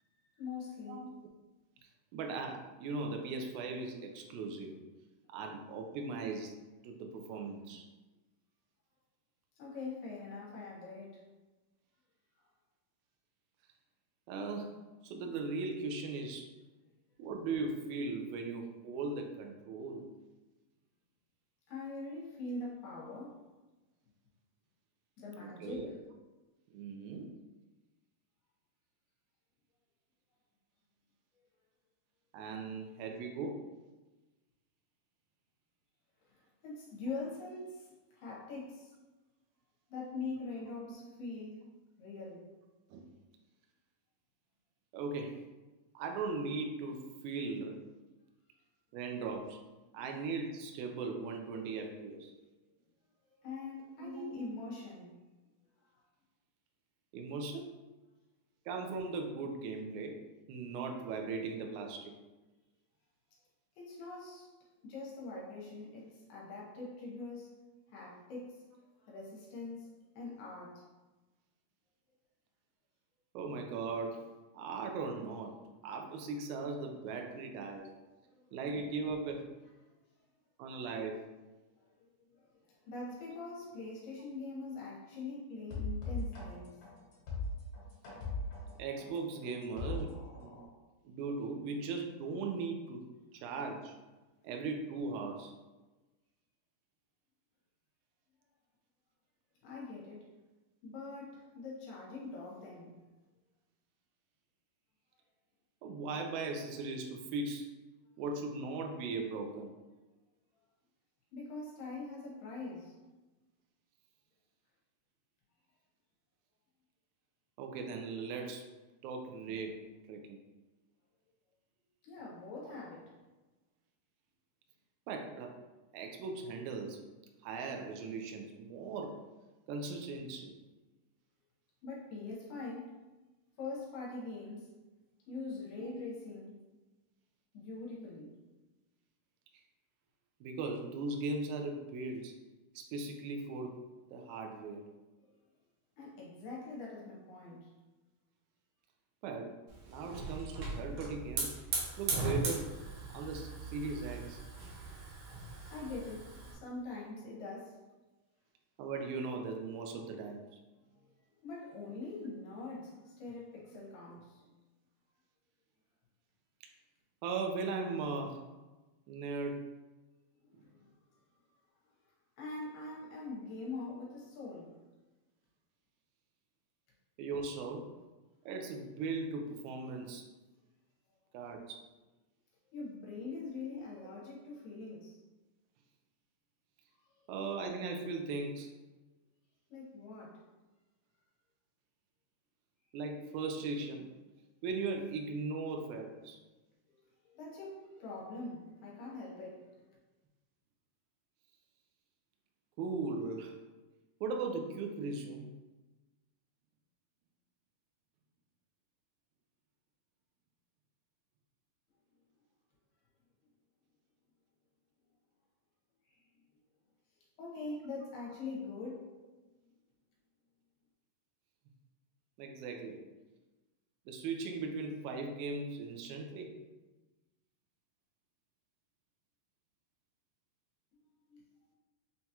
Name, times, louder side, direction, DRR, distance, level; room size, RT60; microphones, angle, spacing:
voice 1, 0.4-1.1 9.6-11.3 21.7-23.4 25.2-26.0 36.3-38.9 39.9-41.6 42.0-42.5 53.4-55.2 63.8-64.5 64.8-67.6 67.9-68.6 69.0-70.8 78.3-78.5 82.0-86.8 99.6-100.3 100.8-103.0 111.3-113.0 122.0-123.1 131.8-132.9 133.6-134.7 135.3-136.6 137.5-138.4 145.2-145.3 146.0-147.7 155.7-157.8 161.0-161.1 161.4-164.5 170.4-171.0 172.4-174.8 182.7-185.2 189.7-190.4 196.9-197.0 197.2-199.9 216.1-216.2 217.4-219.1 231.3-231.4, left 3 dB, 80° left, -4 dB, 2.4 m, -43 dB
voice 2, 2.1-4.8 5.3-6.6 6.8-7.9 14.3-14.8 15.0-16.5 17.2-20.1 25.4-25.9 26.7-27.3 32.3-33.6 42.9-43.0 44.9-45.3 45.9-47.8 48.9-49.6 49.9-52.3 54.0-54.3 57.1-57.7 58.7-60.2 60.5-62.1 73.3-74.3 74.5-75.6 75.8-77.9 78.5-79.5 80.6-81.3 88.8-90.1 90.4-90.6 91.0-93.9 94.4-95.5 105.8-107.7 108.2-109.7 117.6-118.7 119.0-119.8 120.1-120.4 122.6-122.7 125.1-125.5 125.9-127.0 127.4-129.2 129.7-130.5 135.8-136.0 140.4-142.3 142.7-143.8 144.1-144.8 149.2-149.6 149.9-151.5 152.0-152.7 153.1-154.4 158.8-160.4 167.2-168.4 169.1-169.6 170.5-170.6 177.2-177.9 178.4-180.3 181.3-181.9 187.3-188.7 192.9-194.1 194.6-196.4 202.8-203.6 204.2-205.5 222.4-223.0 224.1-226.5, right 3 dB, 90° right, 3 dB, 1.7 m, -38 dB
sound 1, 85.7-90.6, left 2 dB, 60° left, 2.2 m, -39 dB
Hiss / Fire, 149.7-156.5, right 3 dB, 70° right, 2.0 m, -39 dB
5.9 x 2.2 x 2.8 m, 1.1 s
omnidirectional pair, 4.0 m